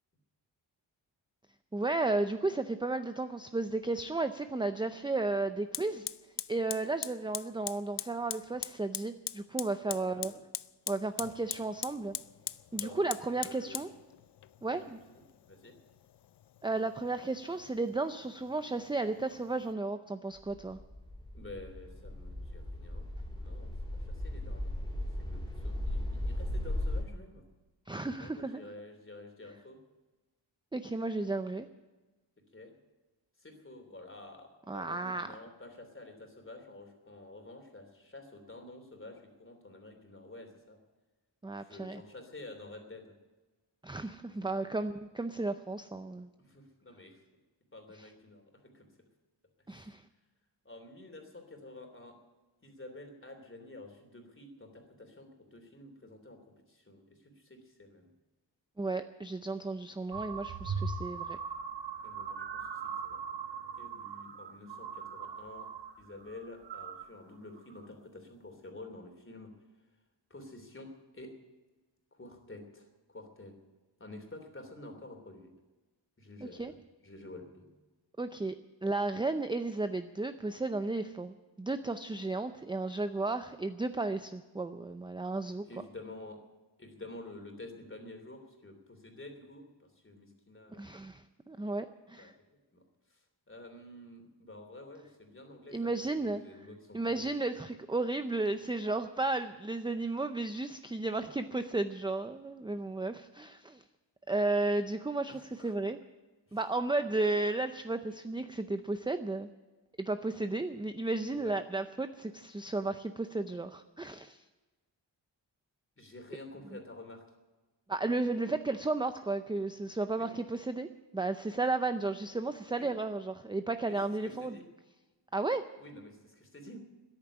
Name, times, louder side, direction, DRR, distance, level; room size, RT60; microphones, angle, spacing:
voice 1, 1.7-6.0 6.5-10.3 10.9-12.1 12.7-13.9 14.6-15.0 16.6-20.8 27.9-28.6 30.7-31.7 34.7-35.3 41.4-42.0 43.8-46.3 48.0-48.1 49.7-50.0 58.8-61.4 76.4-76.7 78.2-78.6 78.8-85.7 90.7-92.3 95.7-96.4 96.9-103.8 104.3-106.0 106.5-109.5 110.0-114.4 117.9-124.6 125.3-125.6, right 2 dB, 10° right, 9 dB, 0.5 m, -33 dB
Fire, 4.7-4.8 5.7-19.7, left 11 dB, 60° left, 0.5 m, -43 dB
voice 2, 9.8-10.4 12.7-13.0 13.3-13.9 15.1-15.2 15.5-15.7 21.3-23.1 23.3-24.7 25.2-27.4 28.1-29.8 32.5-32.7 33.4-40.8 41.6-43.1 44.5-44.8 46.4-47.2 47.7-48.9 49.7-49.9 50.6-52.1 52.6-58.1 62.0-63.3 63.8-65.7 66.0-69.5 70.3-71.3 72.1-73.5 74.0-75.5 76.2-76.8 77.0-77.7 85.2-85.3 85.6-86.4 86.8-90.9 92.1-92.3 92.7-97.3 105.3-105.7 106.5-106.6 111.3-111.6 116.0-117.2 120.1-120.3 122.7-122.9 123.8-124.7 125.7-126.8, left 2 dB, 25° left, 4 dB, 3.1 m, -50 dB
sound 1, 20.4-27.0, left 1 dB, 10° left, 3.7 m, -36 dB
sound 2, 60.1-65.9 66.2-67.1 67.6-67.9, right 6 dB, 65° right, 1.4 m, -40 dB
13.5 x 10.5 x 9.9 m, 1.2 s
wide cardioid pair, 135°, 46 cm